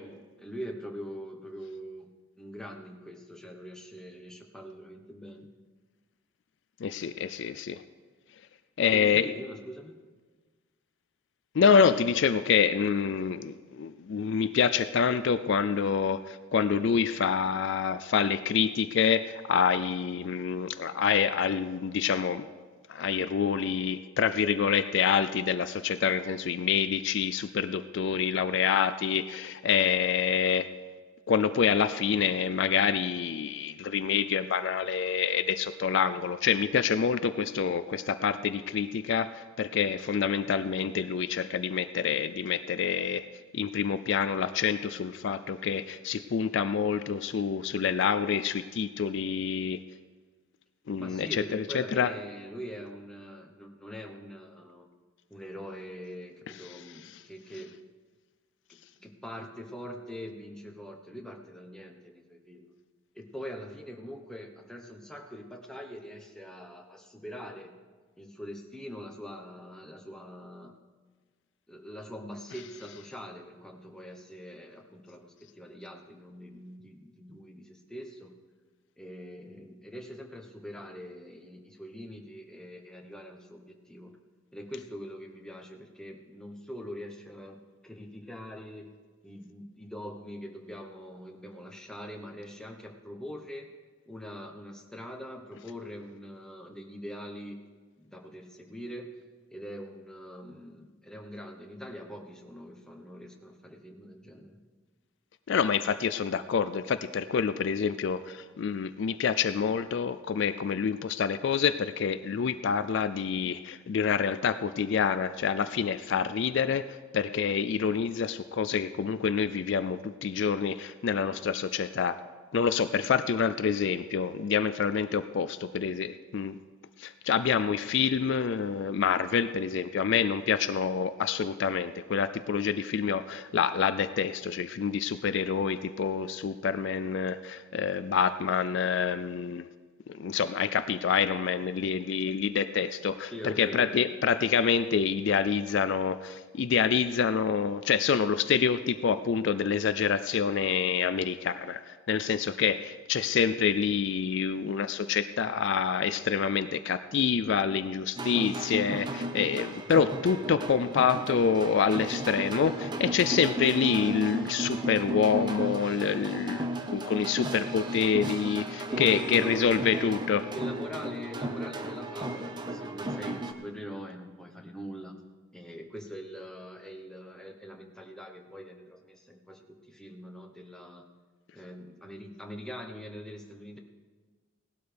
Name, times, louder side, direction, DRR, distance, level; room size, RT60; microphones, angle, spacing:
voice 1, 0.0-5.5 8.9-10.0 51.0-54.9 55.3-57.8 58.7-62.7 63.1-67.7 68.2-70.8 71.7-78.4 79.0-84.1 84.5-88.9 89.2-93.7 94.1-97.6 98.0-99.1 99.5-104.6 143.3-144.0 168.9-170.1 170.5-175.2 175.5-181.1 181.5-183.8, equal, 5° left, 2 dB, 0.9 m, -43 dB
voice 2, 6.8-7.8 8.8-9.3 11.5-22.4 22.9-30.7 31.3-43.3 43.5-49.8 50.9-52.1 105.5-122.2 122.5-126.6 127.0-139.7 140.1-170.4, left 7 dB, 60° left, 13 dB, 0.3 m, -27 dB
sound 1, 158.2-173.5, right 1 dB, 20° right, 0.6 m, -34 dB
17.5 x 12.0 x 3.4 m, 1.4 s
head